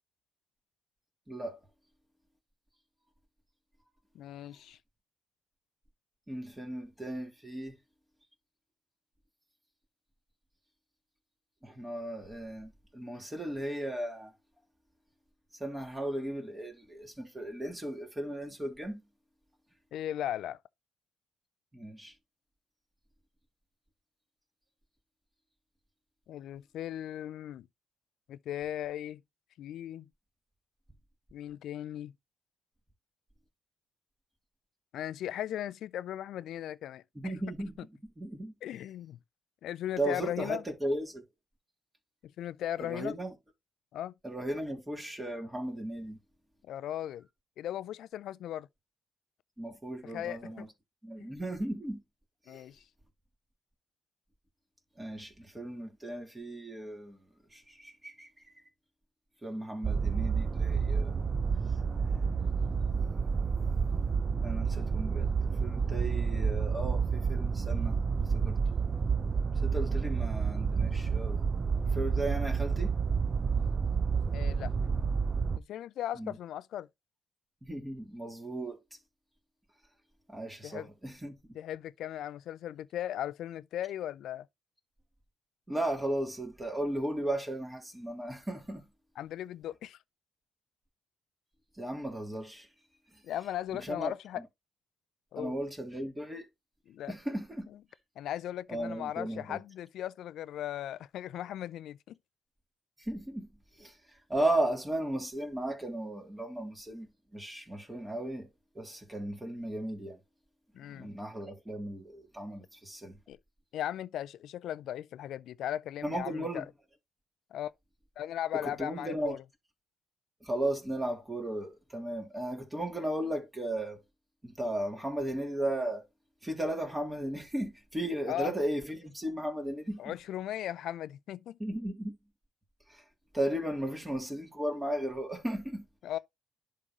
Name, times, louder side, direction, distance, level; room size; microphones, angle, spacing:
voice 1, 1.3-1.6 6.3-7.7 11.6-14.3 15.6-19.0 21.7-22.1 37.1-37.9 38.2-38.5 40.0-41.2 42.8-43.3 44.2-46.2 49.6-50.7 51.0-52.0 52.5-52.6 55.0-57.2 57.5-58.5 59.4-61.1 64.4-68.0 68.3-68.6 69.6-71.4 71.9-72.9 76.2-76.3 77.6-78.8 80.3-81.4 85.7-88.8 91.8-92.7 93.8-94.1 95.4-96.5 97.1-97.7 98.7-99.6 103.0-103.5 103.8-103.9 104.3-108.5 108.7-110.2 110.9-113.2 116.0-116.7 118.6-119.4 120.4-124.0 124.4-126.0 126.4-130.1 131.6-132.1 132.9-133.0 133.3-135.8, right 1 dB, 15° right, 3.2 m, -35 dB
voice 2, 4.1-4.8 19.9-20.6 26.3-27.7 28.3-29.2 29.6-30.1 31.3-32.1 34.9-37.3 38.6-39.2 39.6-40.6 42.4-43.2 43.9-44.1 46.7-47.3 47.6-48.7 50.0-50.7 51.2-51.3 52.5-52.8 74.3-74.7 75.7-76.9 80.6-80.9 81.5-84.5 89.2-90.0 93.2-94.4 95.3-95.6 96.9-97.1 97.7-97.8 98.2-102.2 110.7-111.1 113.3-113.4 113.7-116.7 117.5-117.7 118.2-119.4 128.3-128.5 130.0-131.6 136.0-136.2, left 11 dB, 75° left, 0.4 m, -37 dB
sound 1, 59.8-75.6, right 5 dB, 45° right, 0.6 m, -29 dB
11.0 x 3.7 x 2.9 m
supercardioid pair, 55°, 0 cm